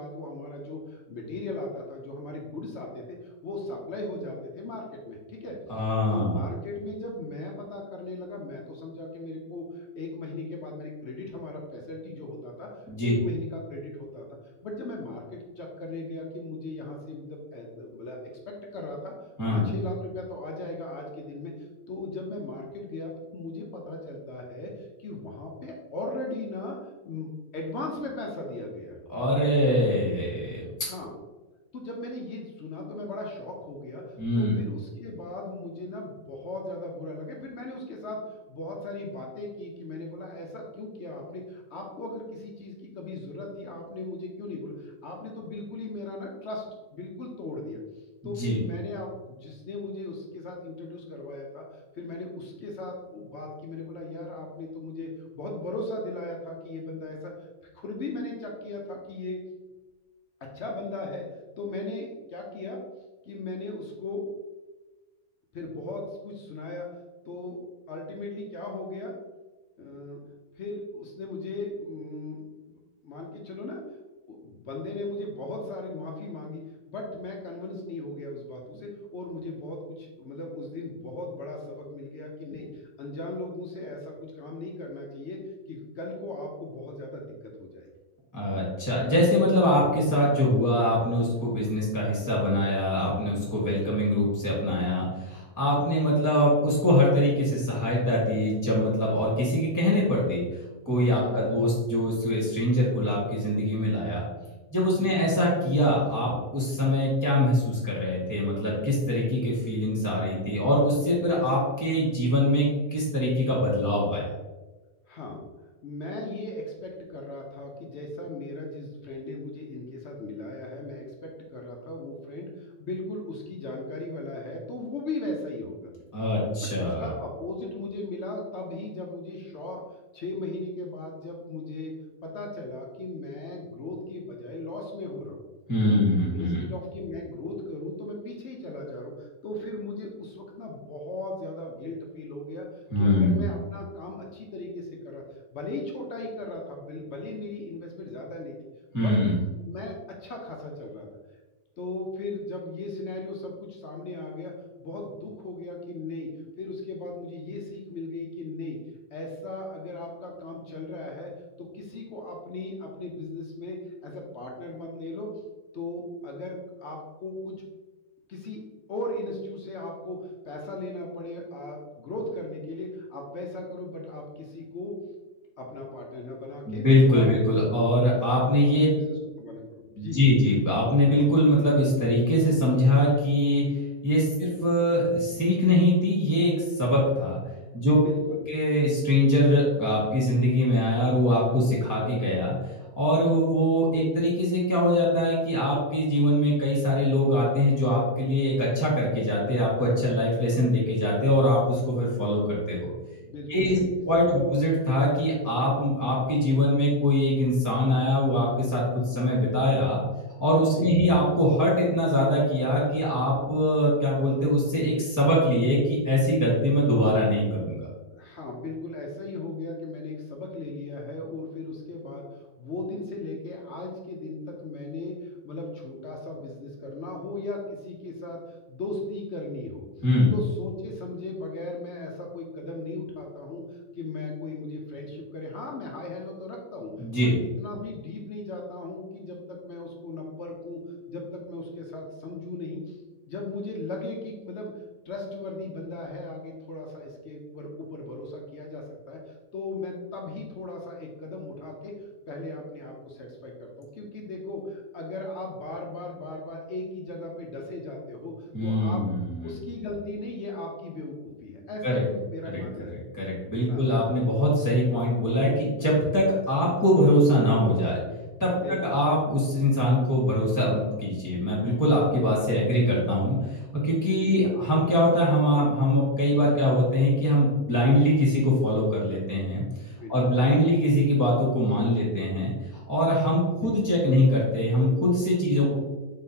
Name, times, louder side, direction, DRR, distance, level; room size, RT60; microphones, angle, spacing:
voice 1, 0.0-5.8 6.1-14.3 14.6-18.2 18.5-19.1 19.4-26.8 27.0-29.0 30.8-31.1 31.7-46.6 46.9-57.3 57.7-59.4 60.4-61.3 61.6-62.8 63.2-64.3 65.5-67.0 67.2-67.6 67.9-69.1 69.8-70.2 70.6-72.8 73.0-73.8 74.3-85.4 85.7-87.9 93.8-94.0 95.7-95.9 101.2-101.5 105.0-105.1 115.1-115.4 115.8-125.9 126.6-129.8 130.1-132.0 132.2-135.4 135.8-136.0 136.3-145.2 145.5-148.6 149.0-149.1 149.7-151.1 151.8-154.5 154.8-156.3 156.6-158.8 159.1-161.3 161.6-165.3 165.7-167.6 168.3-168.6 168.9-175.0 175.6-176.8 177.1-177.7 178.8-180.2 187.9-188.4 203.1-204.3 210.7-210.9 218.1-229.9 230.3-236.9 237.2-237.3 237.6-240.8 241.1-243.0 243.3-244.7 245.1-252.0 252.3-259.0 259.4-263.0 263.6-263.9 268.6-269.0 272.4-272.5 274.2-274.6 279.8-280.4 283.6-283.8, left 2 dB, 60° left, 0 dB, 0.8 m, -37 dB
voice 2, 5.7-6.4 12.9-13.1 19.4-19.6 29.1-30.7 34.2-34.6 48.2-48.6 88.3-100.4 100.8-104.2 104.7-114.2 126.1-127.1 135.7-136.6 142.9-143.5 148.9-149.4 176.7-178.9 180.0-183.6 184.0-187.4 187.7-192.5 193.0-202.9 203.5-203.8 204.1-210.0 210.4-217.8 230.0-230.3 237.0-237.3 258.5-259.6 261.8-262.0 262.4-262.6 262.9-268.0 268.4-273.4 273.8-279.6 280.1-282.5 282.9-285.8, left 1 dB, 15° left, -5 dB, 1.3 m, -23 dB
3.8 x 3.7 x 2.7 m, 1.2 s
omnidirectional pair, 1.6 m